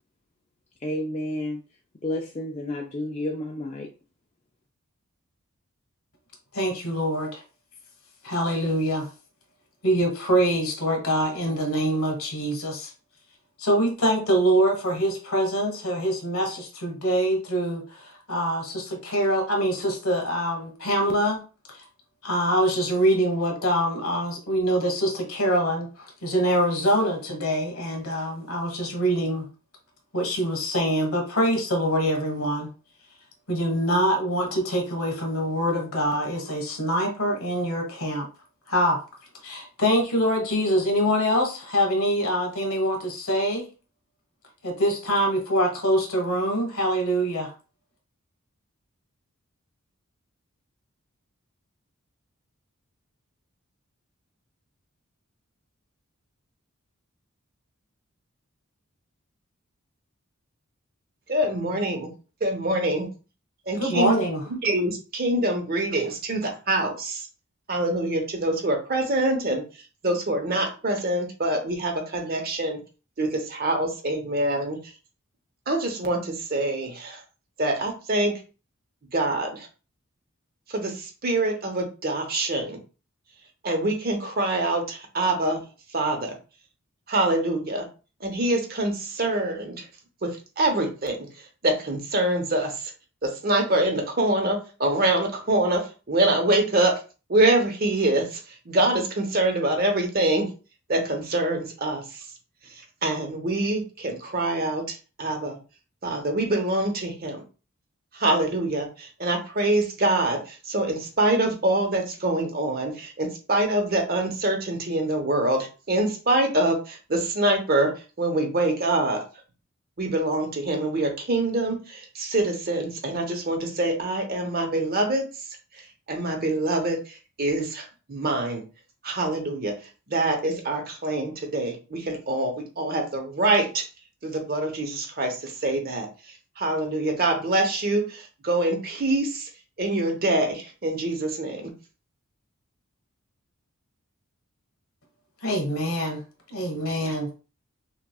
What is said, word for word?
Amen. Blessings, and I do yield my mic. Thank you, Lord. Hallelujah. Be your praise, Lord God, in the name of Jesus. So we thank the Lord for his presence, or his message today through uh, Sister Carol, I mean, Sister um, Pamela. Uh, I was just reading what um, uh, we know that Sister Carolyn is in Arizona today, and um, I was just reading what she was saying. But praise the Lord, everyone. We do not want to take away from the word of God. It's a sniper in your camp. Ha. Thank you, Lord Jesus. Anyone else have any uh, thing they want to say at this time before I close the room? Hallelujah. Good morning. Good morning. And Good kingdom morning. greetings, kingdom greetings to the house. Hallelujah to those who are present and those who are not present, but we have a connection through this house. Amen. I just want to say that I thank God for the spirit of adoption, and we can cry out, Abba, Father. Hallelujah. And he is concerned with everything that concerns us. The sniper in the corner, around the corner, when I wake up, wherever he is, God is concerned about everything that concerns us. And we can cry out, Abba, Father. We belong to him. Hallelujah. And I praise God. So in spite of all that's going on, in spite of the uncertainty in the world, in spite of the sniper when we wake up, we belong to him and we are kingdom citizens. And I just want to say, I am my beloved's and my beloved is mine. Hallelujah. That is our claim today. We can all, we all have the right through the blood of Jesus Christ to say that. Hallelujah. God bless you. Go in peace in your day. In Jesus' name. Amen. Amen.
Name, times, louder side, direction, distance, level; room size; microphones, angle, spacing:
voice 1, 0.8-1.6 2.0-3.9, left 1 dB, 30° left, 0.4 m, -30 dB
voice 2, 6.5-7.4 8.2-9.1 9.8-12.9 13.6-21.4 22.2-29.4 30.1-32.7 33.5-38.3 38.7-39.0 39.4-43.6 44.6-47.5 63.8-64.4 145.4-146.2 146.5-147.3, equal, 80° left, 1.3 m, -24 dB
voice 3, 61.3-62.1 62.4-63.1 63.7-64.1 64.5-67.3 67.7-69.6 70.0-72.8 73.2-74.8 75.7-77.2 77.6-78.4 79.1-79.7 80.7-82.8 83.6-85.6 85.9-86.4 87.1-87.8 88.2-89.9 90.2-91.2 91.6-92.9 93.2-96.9 97.3-98.4 98.7-100.5 100.9-102.2 103.0-105.6 106.0-107.4 108.1-117.9 118.2-119.2 120.0-125.3 126.1-128.6 129.0-129.7 130.1-133.9 134.2-136.1 136.6-139.5 139.8-141.7, right 1 dB, 45° right, 0.9 m, -25 dB
5.9 x 2.4 x 2.3 m
head